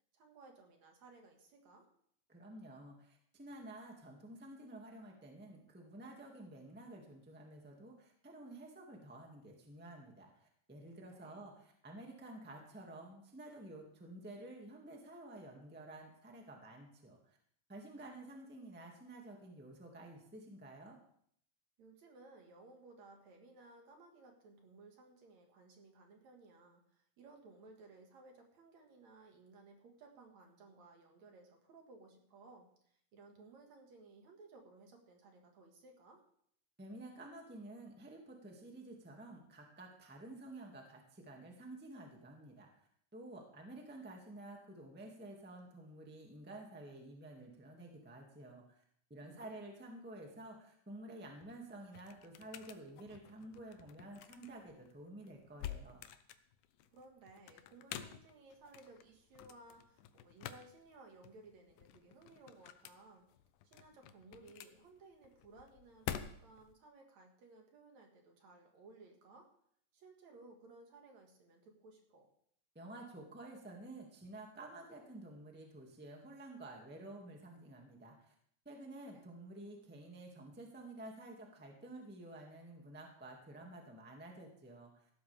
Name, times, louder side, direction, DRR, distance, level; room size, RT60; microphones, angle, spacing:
voice 1, 0.1-1.9 11.1-11.4 21.8-36.2 49.2-49.5 56.9-63.3 63.6-69.5 69.9-72.3 79.1-79.3, right 3 dB, 60° right, 2 dB, 3.0 m, -59 dB
voice 2, 2.3-10.3 10.7-17.4 17.7-21.0 36.8-42.7 43.1-48.8 49.1-56.1 72.7-78.3 78.6-85.1, right 1 dB, 5° right, 0 dB, 1.3 m, -51 dB
sound 1, 51.2-66.7, left 10 dB, 75° left, 2.1 m, -50 dB
15.5 x 12.5 x 3.5 m, 0.65 s
omnidirectional pair, 3.8 m